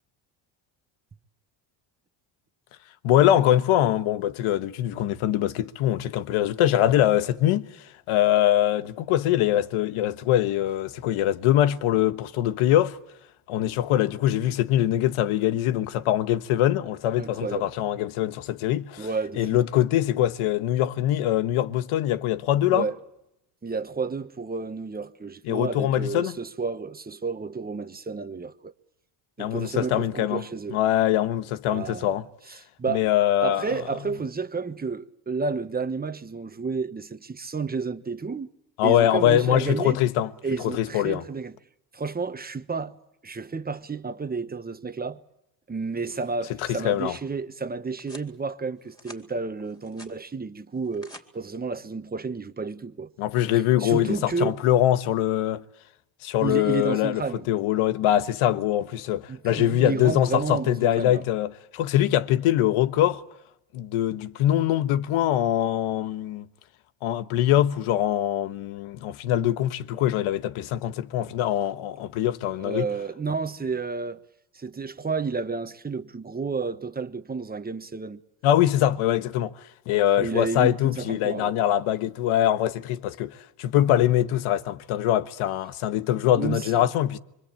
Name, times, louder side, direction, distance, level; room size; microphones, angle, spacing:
voice 1, 3.0-13.0 13.5-19.1 19.3-22.9 25.4-26.3 29.4-30.4 30.7-32.3 32.9-33.7 38.8-40.3 40.6-41.2 46.6-47.2 53.2-55.6 56.2-63.2 63.7-66.5 67.0-72.9 78.4-87.2, left 12 dB, 80° left, 1.3 m, -23 dB
voice 2, 17.2-17.7 19.0-19.5 22.7-22.9 23.6-28.7 29.4-30.8 31.7-32.1 32.8-33.1 33.4-38.5 38.8-40.0 40.4-41.6 41.9-42.9 43.2-45.2 45.7-53.1 53.8-54.5 56.4-57.5 59.3-61.2 72.6-74.2 74.5-78.2 80.2-81.5 86.4-86.9, right 4 dB, 20° right, 1.3 m, -31 dB
sound 1, 46.9-47.3 48.0-48.3 48.8-49.2 49.6-50.2 50.7-51.2, left 1 dB, 10° left, 3.7 m, -48 dB
25.5 x 25.0 x 8.7 m
cardioid pair, 115°, 50 cm